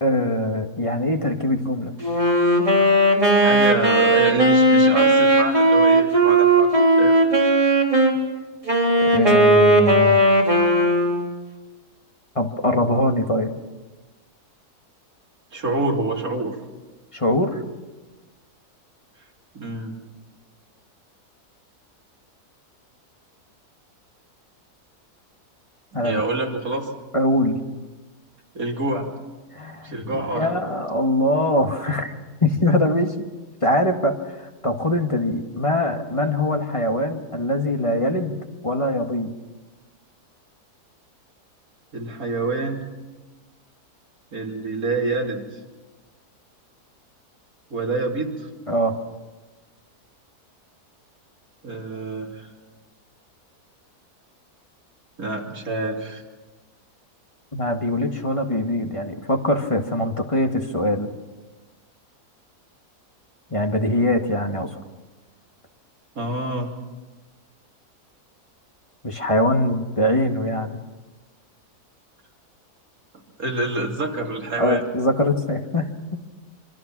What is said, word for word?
آه يعني ايه تركيب الجملة؟ حاجة يعني مش مش قصد بمعنى اللي هو إيه في بعض الحرف فاهم؟ آه طب قربها لي طيب. شعور هو شعور. شعور. مم. إيه انا أقول لك وخلاص. اقول. الجوع. مش الجوع حر. يا الله. انا مش مش عارف. طب خد انت دي، ما من هو الحيوان الذي لا يلد ولا يبيض؟ الحيوان اللي لا يلد ولا يبيض. اه. آه... لا مش عارف. ما بيولدش ولا بيبيض، يعني فكر في في منطقية السؤال، يعني بديهيات يعني اقصد. آه مش حيوان بعينه يعني. ال- ال- الذكر اه الحيوان. ذكرت فين.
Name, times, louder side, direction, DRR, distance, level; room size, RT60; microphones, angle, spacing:
voice 1, 0.0-1.9 9.0-10.2 12.3-13.5 17.1-17.6 25.9-26.2 27.1-27.6 29.5-32.1 32.4-33.1 33.6-38.4 38.6-39.3 48.7-49.0 57.5-61.1 63.5-64.7 69.0-70.8 74.6-76.2, left 1 dB, 20° left, 4 dB, 1.7 m, -22 dB
Wind instrument woodwind instrument, 2.0-8.2 8.7-11.3, right 1 dB, 20° right, 3.3 m, -16 dB
voice 2, 3.4-7.2 15.5-16.6 19.5-20.0 25.9-26.9 28.5-29.1 29.8-30.6 41.9-42.8 44.3-45.4 47.7-48.5 51.6-52.5 55.2-56.2 66.2-66.7 73.4-74.8, right 2 dB, 65° right, 0 dB, 3.5 m, -27 dB
26.0 x 25.0 x 6.1 m, 1.2 s
omnidirectional pair, 1.7 m